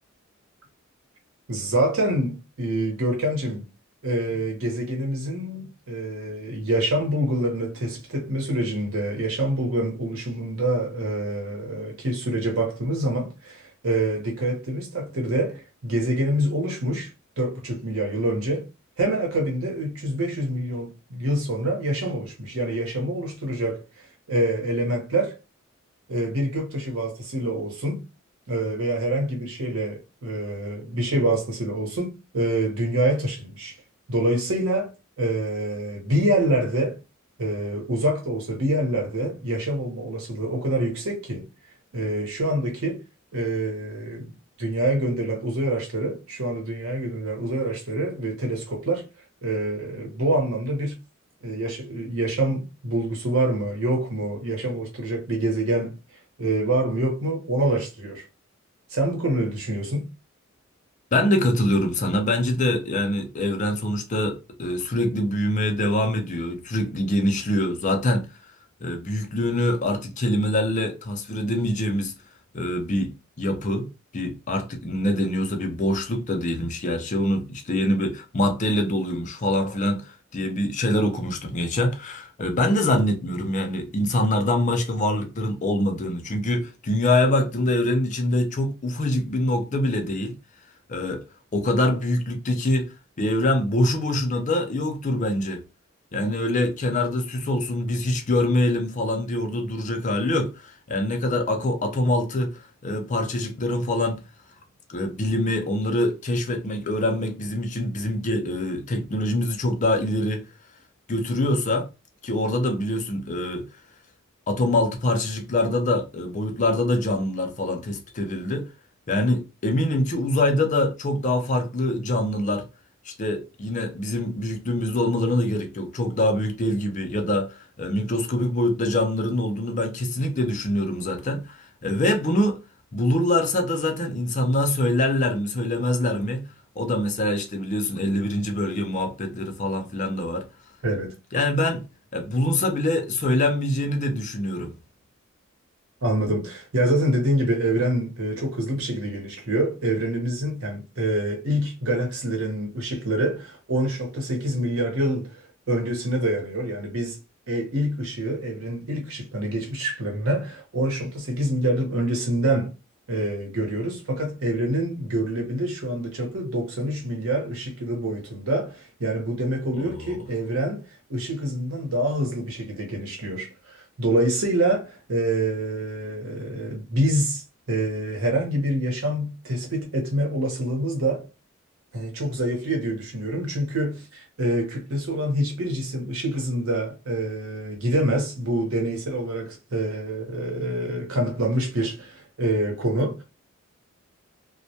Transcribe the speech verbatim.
Zaten e, Görkemciğim, e, gezegenimizin e, yaşam bulgularını tespit etme sürecinde, yaşam bulgularının oluşumunda e, ki sürece baktığımız zaman e, dikkat ettiğimiz takdirde gezegenimiz oluşmuş dört buçuk milyar yıl önce. Hemen akabinde üç yüz beş yüz milyon yıl sonra yaşam oluşmuş. Yani yaşamı oluşturacak e, elementler e, bir göktaşı vasıtasıyla olsun e, veya herhangi bir şeyle e, bir şey vasıtasıyla olsun e, dünyaya taşınmış. Dolayısıyla e, bir yerlerde e, uzak da olsa bir yerlerde yaşam olma olasılığı o kadar yüksek ki e, şu andaki e, dünyaya gönderilen uzay araçları, şu anda dünyaya gönderilen uzay araçları ve teleskoplar e, bu anlamda bir e, yaş- yaşam bulgusu var mı, yok mu, yaşam oluşturacak bir gezegen e, var mı, yok mu onu araştırıyor. Sen bu konuda ne düşünüyorsun? Ben de katılıyorum sana. Bence de yani evren sonuçta e, sürekli büyümeye devam ediyor. Sürekli genişliyor. Zaten e, büyüklüğünü artık kelimelerle tasvir edemeyeceğimiz e, bir yapı. Bir artık ne deniyorsa bir boşluk da değilmiş gerçi. Onu işte yeni bir maddeyle doluymuş falan filan diye bir şeyler okumuştum geçen. E, Ben de zannetmiyorum yani insanlardan başka varlıkların olmadığını. Çünkü dünyaya baktığında evrenin içinde çok ufacık bir nokta bile değil. Ee, O kadar büyüklükteki bir evren boşu boşuna da yoktur bence. Yani öyle kenarda süs olsun biz hiç görmeyelim falan diye orada duracak hali yok. Yani ne kadar ako- atom altı e, parçacıkların falan e, bilimi onları keşfetmek, öğrenmek bizim için bizim ge- e, teknolojimizi çok daha ileri götürüyorsa ki orada da biliyorsun atom altı parçacıklarda da e, boyutlarda da canlılar falan tespit edildi. Yani eminim ki uzayda da çok daha farklı canlılar işte yine bizim büyüklüğümüzde olmalarına da gerek yok. Çok daha büyük dev gibi ya da e, mikroskobik boyutta canlıların olduğunu ben kesinlikle düşünüyorum zaten. E, ve bunu bulurlarsa da zaten insanlığa söylerler mi, söylemezler mi? O da mesela işte biliyorsun elli birinci bölge muhabbetleri falan filan da var. Evet. Yani ben e, bulunsa bile söylenmeyeceğini de düşünüyorum. Anladım. Ya zaten dediğin gibi evren e, çok hızlı bir şekilde genişliyor. Evrenimizin yani e, ilk galaksilerin ışıkları on üç nokta sekiz milyar yıl öncesine dayanıyor. Yani biz e, ilk ışığı, evrenin ilk ışıklarını, geçmiş ışıklarını on üç nokta sekiz milyar yıl öncesinden e, görüyoruz. Fakat evrenin görülebilir şu anda çapı doksan üç milyar ışık yılı boyutunda. Yani bu demek oluyor ki Oo. evren ışık hızından daha hızlı bir şekilde genişliyor. Dolayısıyla eee, biz eee, herhangi bir yaşam tespit etme olasılığımız da e, çok zayıflıyor diye düşünüyorum. Çünkü e, kütlesi olan hiçbir cisim ışık hızında e, gidemez. Bu deneysel olarak e, e, kanıtlanmış bir e, konu.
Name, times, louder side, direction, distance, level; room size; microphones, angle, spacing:
voice 1, 1.5-3.7 4.0-17.1 17.4-18.6 19.0-23.8 24.3-25.4 26.1-28.0 28.5-33.7 34.1-34.9 35.2-37.0 37.4-41.5 41.9-43.0 43.3-44.3 44.6-49.0 49.4-51.0 51.4-55.9 56.4-58.2 58.9-60.1 140.8-141.1 146.0-155.4 155.7-157.2 157.5-162.7 163.1-170.8 171.1-181.2 181.9-193.2, right 1 dB, 85° right, 0.9 m, -26 dB
voice 2, 61.1-68.3 68.8-72.1 72.5-73.1 73.4-73.9 74.1-90.4 90.9-91.2 91.5-95.6 96.1-104.2 104.9-110.4 111.1-111.9 112.2-113.6 114.5-118.7 119.1-122.7 123.1-132.6 132.9-136.5 136.8-140.5 141.3-141.8 142.1-144.7 169.8-170.2, left 1 dB, 35° left, 0.5 m, -24 dB
2.1 x 2.1 x 2.8 m
head